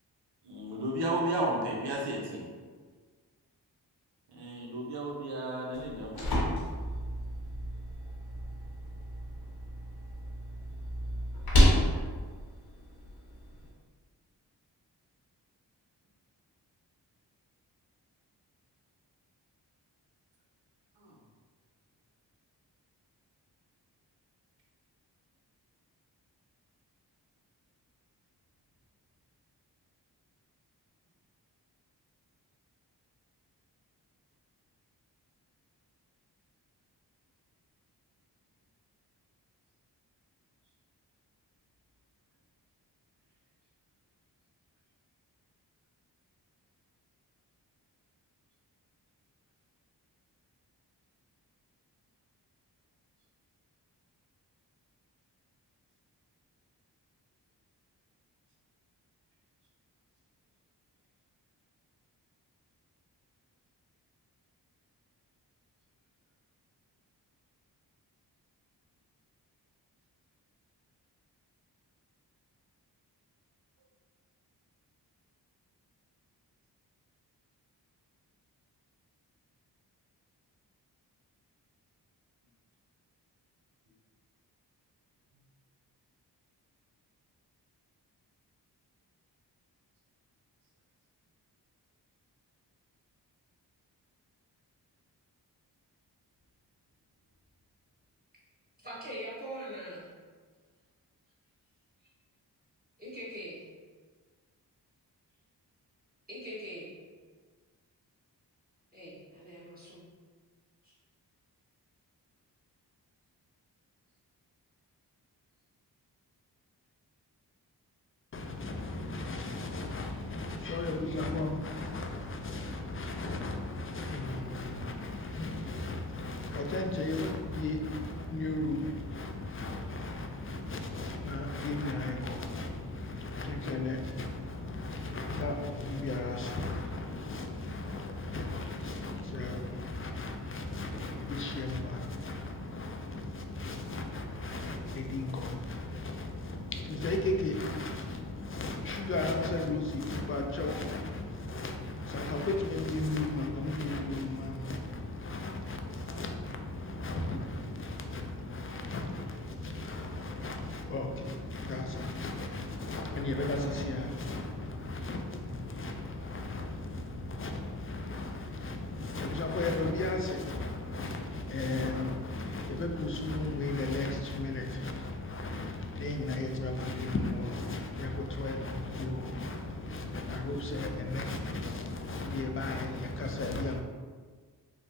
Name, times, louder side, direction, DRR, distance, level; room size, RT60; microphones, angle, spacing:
voice 1, 0.4-2.4 4.3-6.3 21.0-21.2, right 1 dB, 70° right, -2 dB, 0.7 m, -33 dB
sound 1, 5.7-13.7, equal, 60° left, 0.9 m, -30 dB
voice 2, 98.8-100.1 103.0-103.6 106.3-106.9 108.9-110.1 110.8-110.9, equal, 20° right, -8 dB, 1.2 m, -42 dB
voice 3, 118.3-183.8, left 2 dB, 30° left, 3 dB, 0.4 m, -35 dB
3.2 x 2.1 x 2.7 m, 1.5 s
supercardioid pair, 40°, 42 cm